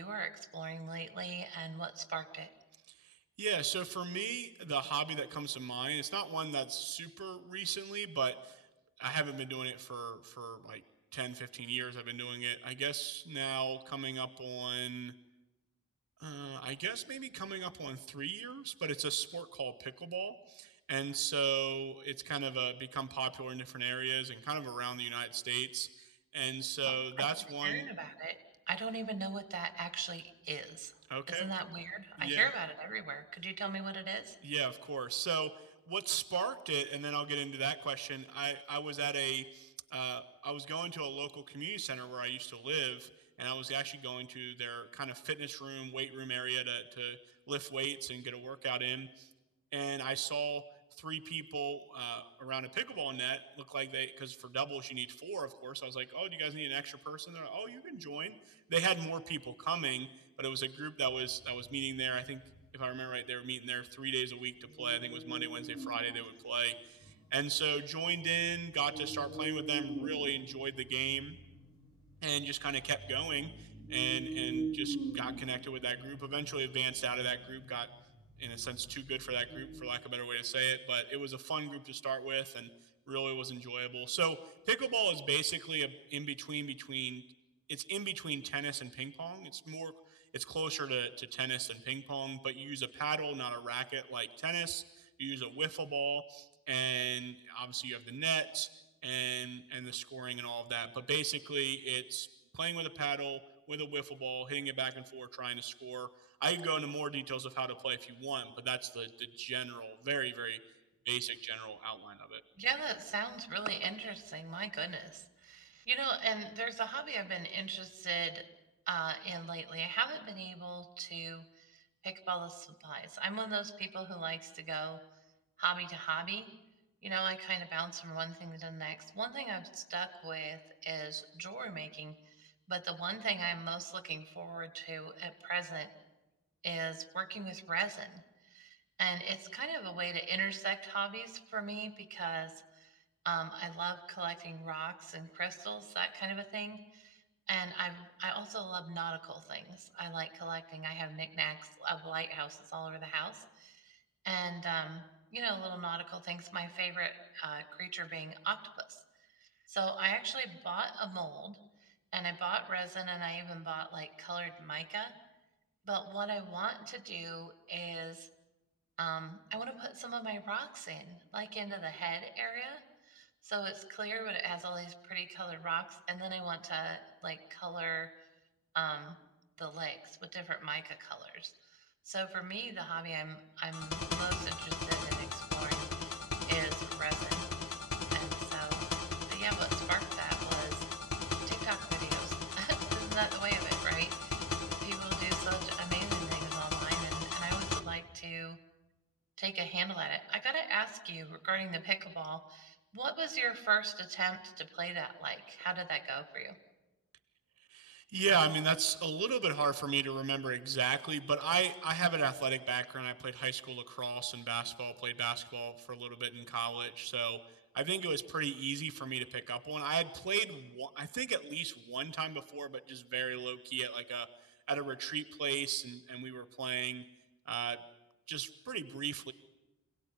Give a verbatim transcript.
you are exploring lately and what sparked it? Yeah, so for me, the hobby that comes to mind, it's not one that's super recently, but I haven't been doing it for for like ten, fifteen years. I've been doing it, I guess now coming up on uh, I guess maybe coming up on three years, but it's a sport called pickleball. And so it's kind of uh, become popular in different areas and kind of around the United States. And so I that's keep hearing one. about it. I don't even know what that actually is. Isn't Okay. that weird? I hear Yeah. about it everywhere. Could you tell me what it is? Yeah, of course. So what sparked it, and then I'll get into that question. I, I was at a, uh, I was going to a local community center where I used to live, and I was actually going to their kind of fitness room, weight room area to, to lift weights and get a workout in. And I saw three people uh, around a pickleball net. Look like they, because for doubles you need four, of course. I was like, oh, do you guys need an extra person? They're like, oh, you can join. They had more people coming, but it was a group that was that was meeting there. I think if I remember right, they were meeting there three days a week to play. I think it was Monday, Wednesday, Friday they would play. And so joined in, got to start playing with them. Really enjoyed the game, and just kind of kept going, and and just got connected with that group. Eventually advanced out of that group, got in a sense too good for that group, for lack of a better way to say it, but it was a fun group to start with and really was enjoyable. So pickleball is basically a in between between it's in between tennis and ping pong. It's more it's closer to, to tennis than ping pong, but you use a paddle, not a racket like tennis. You use a wiffle ball, and obviously you have the nets and and the scoring and all of that. But basically it's playing with a paddle, with a wiffle ball, hitting it back and forth, trying to score. I can go into more details of how to play if you want, but that's the, the general, very, very basic general outline of it. Yeah, that sounds really interesting. My goodness. You know, and there's a hobby I've been interested uh, in lately. I haven't been able to pick up all the supplies. I'm one of those people who likes to go hobby to hobby. You know, I kind of bounce from one thing to the next. One thing I've stuck with is jewelry making, but the one thing I'm most looking forward to at present is working with resin. And it's kind of a way to intersect hobbies for me because um, I love collecting rocks and crystals, that kind of a thing. And I I also love nautical things. I like collecting. I have knickknacks of lighthouses all over the house. And, um, you know, little nautical things, my favorite uh, creature being octopus. So I actually bought a mold and I bought resin and I even bought like colored mica. But what I want to do is um, I want to put some of my rocks in, like into the head area. So it's clear, but it has all these pretty colored rocks. And then I want to like color um, the legs with different mica colors. So for me, the hobby I'm I'm most interested in exploring is resin. And so, but yeah, what sparked that was TikTok videos. Isn't that the way of it, right? People do such amazing things online, and, and I always would like to take a handle at it. I gotta ask you regarding the pickleball, what was your first attempt to play that like? How did that go for you? Yeah, I mean, that's a little bit hard for me to remember exactly, but I, I have an athletic background. I played high school lacrosse and basketball, played basketball for a little bit in college. So I think it was pretty easy for me to pick up on. I had played, one, I think at least one time before, but just very low key at like a, at a retreat place. And, and we were playing uh, just pretty briefly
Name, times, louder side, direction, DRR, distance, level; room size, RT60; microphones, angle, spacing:
voice 1, 0.0-2.5 27.6-28.4 28.7-30.9 31.3-34.3 112.6-118.4 118.9-121.7 122.0-125.0 125.6-126.5 127.0-135.9 136.6-138.2 138.5-142.5 142.8-142.9 143.2-147.2 147.5-154.0 154.2-155.0 155.3-159.0 159.7-161.6 162.1-165.1 165.8-168.3 169.0-172.8 173.1-178.1 178.7-179.2 179.6-187.4 188.1-188.8 189.3-190.8 191.5-198.6 199.4-206.5, right 6 dB, 35° right, 11 dB, 1.7 m, -38 dB
voice 2, 3.0-8.6 9.0-10.8 11.1-15.1 16.2-27.8 31.1-31.5 32.2-32.5 34.4-43.1 43.4-47.2 47.5-49.3 49.7-50.6 51.0-60.1 60.4-62.4 62.7-71.4 72.2-77.9 78.4-82.7 83.1-84.4 84.7-87.2 87.7-98.7 99.0-102.3 102.5-103.4 103.7-106.1 106.4-110.6 111.0-112.4 207.7-217.4 217.7-224.3 224.7-227.0 227.5-227.8 228.3-229.3, right 7 dB, 85° right, 15 dB, 0.8 m, -36 dB
sound 1, 61.1-62.9 64.6-66.0 66.4-66.5 67.0-67.5 68.0-79.8, right 3 dB, 15° left, 7.8 m, -45 dB
sound 2, 183.7-197.8, left 3 dB, 70° left, 1.4 m, -37 dB
27.0 x 17.5 x 9.7 m, 1.0 s
head